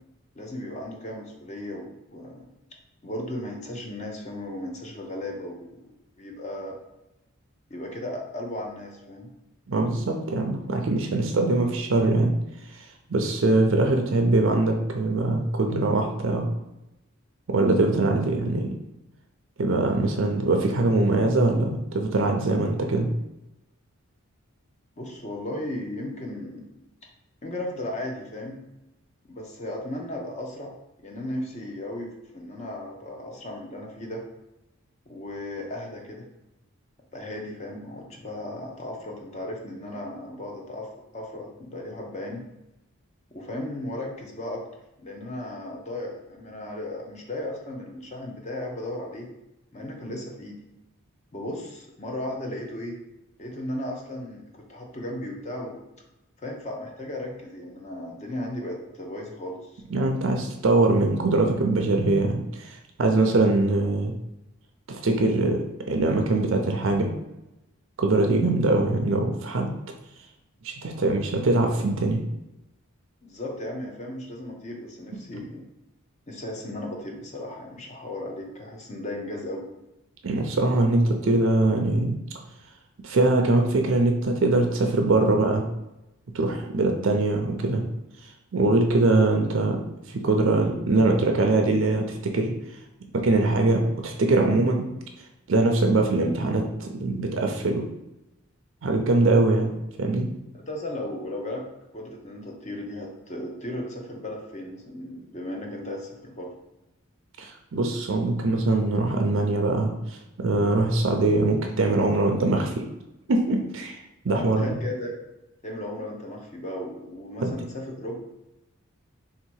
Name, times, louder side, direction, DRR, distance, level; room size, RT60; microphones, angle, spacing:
voice 1, 0.3-2.5 3.0-5.9 6.2-6.7 7.7-9.3 25.0-26.7 27.4-28.6 29.3-34.2 35.1-36.3 37.1-42.4 43.3-44.6 45.0-49.3 49.7-50.6 51.3-53.0 53.4-55.8 56.4-59.8 73.2-75.7 76.3-79.6 100.5-101.7 101.9-106.5 114.2-115.1 115.6-118.2, left 1 dB, 30° left, 1 dB, 0.7 m, -35 dB
voice 2, 9.7-12.3 12.7-16.5 17.5-18.7 19.6-23.1 59.9-64.1 64.9-67.1 68.0-69.7 70.6-72.2 80.2-82.2 83.0-85.6 86.3-87.9 88.2-89.8 90.1-92.5 93.1-94.9 95.5-97.9 98.8-99.7 100.0-100.3 107.4-112.8 113.3-114.7 117.4-117.5, right 2 dB, 60° right, 3 dB, 0.5 m, -22 dB
3.5 x 2.8 x 4.6 m, 0.93 s
head